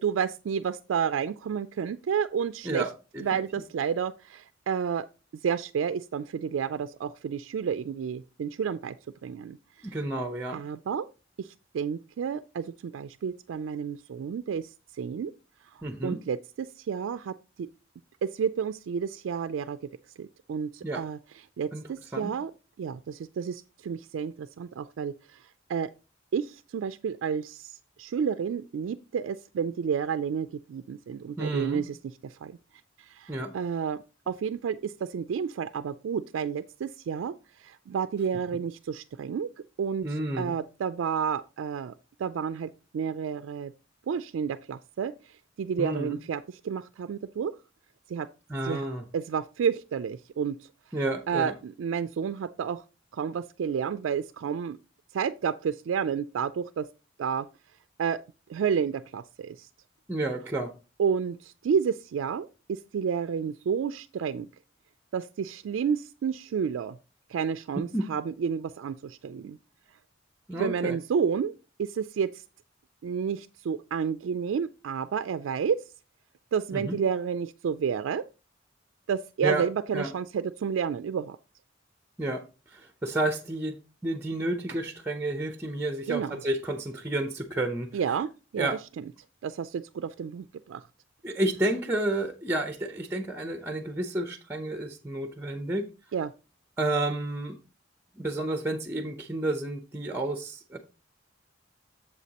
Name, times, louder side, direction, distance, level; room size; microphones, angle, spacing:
voice 1, 0.0-2.9 3.2-5.1 5.4-9.0 9.2-10.0 10.5-11.1 11.4-15.3 15.6-17.7 18.2-19.8 20.2-21.2 21.6-22.5 22.8-25.9 26.3-32.6 33.0-39.5 39.8-41.9 42.2-43.7 44.1-47.5 48.1-48.3 48.6-48.9 49.1-50.7 51.3-52.8 53.1-54.8 55.1-56.8 57.2-57.5 58.0-58.2 58.5-59.7 61.0-64.5 65.1-67.0 67.3-69.6 70.6-71.5 71.8-72.4 73.0-75.8 76.5-78.2 79.1-81.4 86.1-86.4 87.9-88.7 89.0-89.1 89.4-90.8 96.1-96.3, right 7 dB, 80° right, 0.3 m, -30 dB
voice 2, 9.8-10.6 15.8-16.2 20.8-21.0 21.7-22.3 31.4-31.8 33.3-33.5 40.0-40.6 45.8-46.2 48.5-49.0 50.9-51.5 60.1-60.7 67.7-68.1 70.5-71.0 76.7-77.0 79.4-79.6 79.9-80.1 82.2-87.9 88.6-88.8 91.2-95.9 96.8-97.6 98.2-100.8, right 1 dB, 10° right, 0.6 m, -31 dB
8.1 x 7.1 x 2.9 m
head